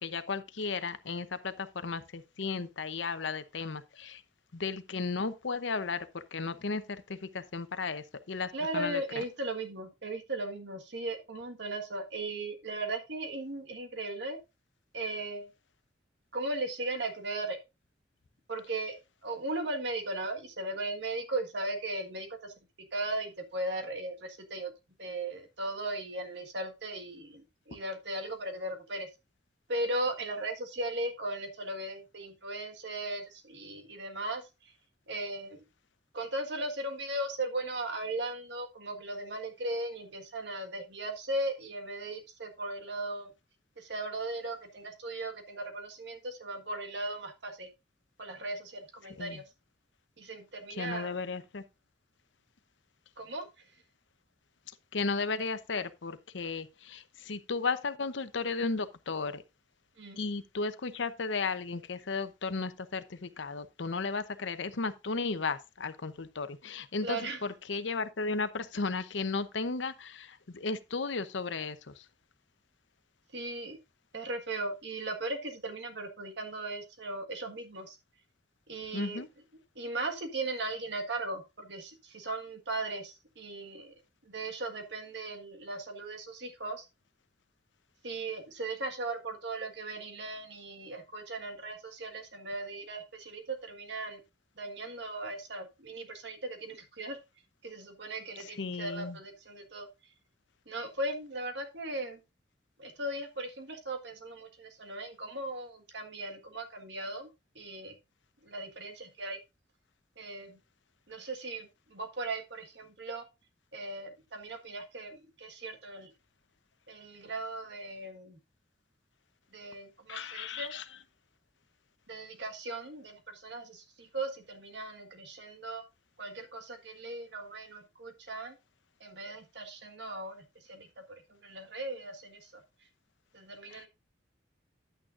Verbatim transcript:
que ya cualquiera en esa plataforma se sienta y habla de temas del que no puede hablar porque no tiene certificación para eso y las claro, personas le creen. He visto lo mismo, he visto lo mismo, sí, un montonazo. Y la verdad es que es, es increíble eh, cómo le llegan a creer, porque uno va al médico, ¿no? Y se ve con el médico y sabe que el médico está certificado y te puede dar eh, receta y eh, todo y analizarte y, y darte algo para que te recuperes. Pero en las redes sociales, con esto lo que es de influencers y, y demás, eh, con tan solo hacer un video, ser bueno hablando, como que los demás le creen y empiezan a desviarse, y en vez de irse por el lado que sea verdadero, que tenga estudio, que tenga reconocimiento, se van por el lado más fácil, por las redes sociales, comentarios. Sí. Y se termina... Que no debería ser. ¿Cómo? Que no debería ser, porque si tú vas al consultorio de un doctor y tú escuchaste de alguien que ese doctor no está certificado, tú no le vas a creer, es más, tú ni vas al consultorio. Entonces, claro. ¿Por qué llevarte de una persona que no tenga estudios sobre esos? Sí, es re feo. Y lo peor es que se terminan perjudicando eso, ellos mismos. Y, uh-huh. y más si tienen a alguien a cargo, porque si, si son padres y de ellos depende la salud de sus hijos, si se dejan llevar por todo lo que ven y leen y escuchan en redes sociales, en vez de ir a especialistas, terminan dañando a esa mini personita que tienen que cuidar, que se supone que le sí. tienen que dar la protección de todo. No, fue, la verdad que estos días, por ejemplo, he estado pensando mucho en eso, ¿no? En cómo cambian, cómo ha cambiado y las diferencias que hay. Eh, no sé si vos por ahí, por ejemplo, eh, también opinás que, que es cierto el el grado de, de, ¿cómo se dice? De dedicación de las personas hacia sus hijos y terminan creyendo cualquier cosa que leen o ven o escuchan en vez de estar yendo a un especialista, por ejemplo, en las redes y hacer eso. Se terminan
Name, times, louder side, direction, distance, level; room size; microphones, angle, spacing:
voice 1, 0.0-4.2 4.5-9.2 49.2-49.4 50.7-51.6 54.9-59.4 60.2-72.0 78.9-79.3 98.4-99.2 120.1-120.8 133.7-133.8, left 4 dB, 80° left, 0.8 m, -35 dB
voice 2, 8.5-14.4 14.9-15.5 16.3-17.6 18.5-24.7 25.0-29.1 29.7-34.7 35.1-35.6 36.1-43.3 43.8-47.7 48.2-49.4 50.2-51.2 53.2-53.5 60.0-60.2 67.0-67.4 73.3-73.8 74.1-78.0 78.7-79.2 79.7-83.9 84.2-86.8 88.0-94.2 94.6-97.2 97.6-99.9 100.7-102.2 102.8-107.3 107.5-108.0 108.4-109.4 110.2-110.6 111.1-113.2 113.7-116.1 116.9-118.4 119.5-120.7 122.1-125.8 126.2-128.6 129.0-131.0 131.3-132.6 133.3-133.9, right 2 dB, 65° right, 1.6 m, -37 dB
10.5 x 8.9 x 2.5 m
head